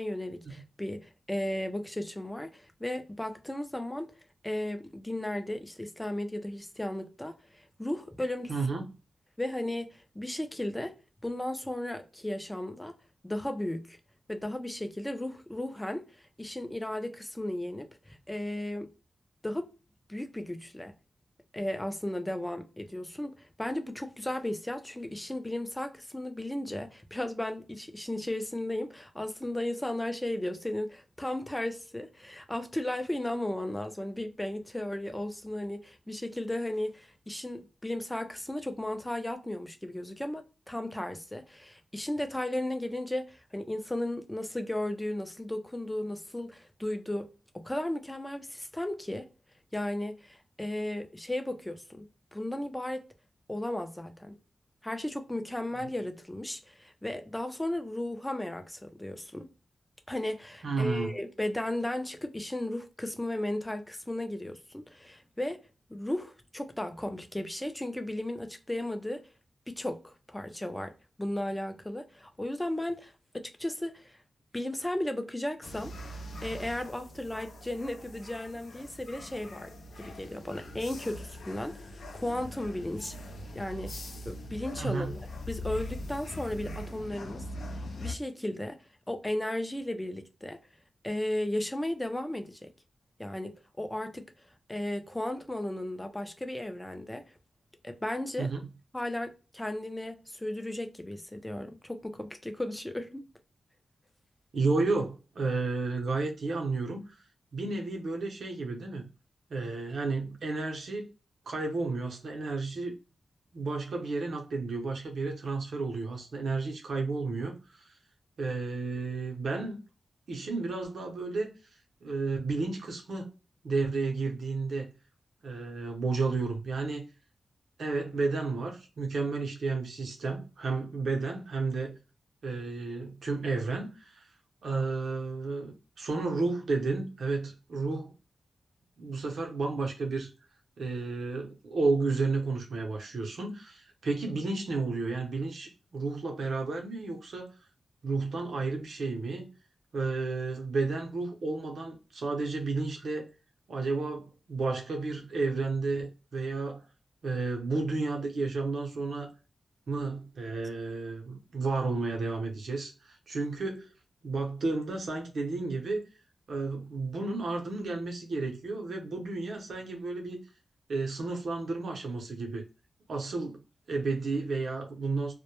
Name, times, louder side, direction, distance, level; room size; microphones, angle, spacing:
voice 1, 0.0-4.1 4.4-8.5 9.4-10.9 11.2-13.0 13.2-14.0 14.3-18.9 19.4-19.7 20.1-21.0 21.5-49.3 49.7-53.0 53.5-54.4 54.8-59.5 60.1-69.2 69.7-74.2 74.5-75.9 76.4-83.1 83.5-84.0 84.3-87.5 88.0-88.8 89.1-90.7 91.0-92.7 93.2-94.3 94.7-97.2 97.8-98.5 98.9-103.2, left 1 dB, 10° left, 0.4 m, -35 dB
voice 2, 8.5-8.9 60.6-61.1 84.8-85.1 98.4-98.7 104.5-107.1 107.5-109.1 109.5-111.1 111.5-112.9 113.5-117.6 118.4-119.8 120.3-121.5 122.0-123.3 123.6-124.9 125.4-127.0 127.8-132.0 132.4-134.2 134.6-138.1 139.0-140.3 140.8-147.5 148.0-149.5 149.9-153.3 153.7-156.8 157.2-159.3 159.9-163.9 164.2-166.0 166.5-170.4 170.9-172.6 173.1-173.6 173.9-175.3, right 3 dB, 75° right, 0.7 m, -32 dB
sound 1, 75.6-88.1, left 1 dB, 85° left, 0.4 m, -42 dB
2.1 x 2.1 x 2.9 m
wide cardioid pair, 120°, 0 cm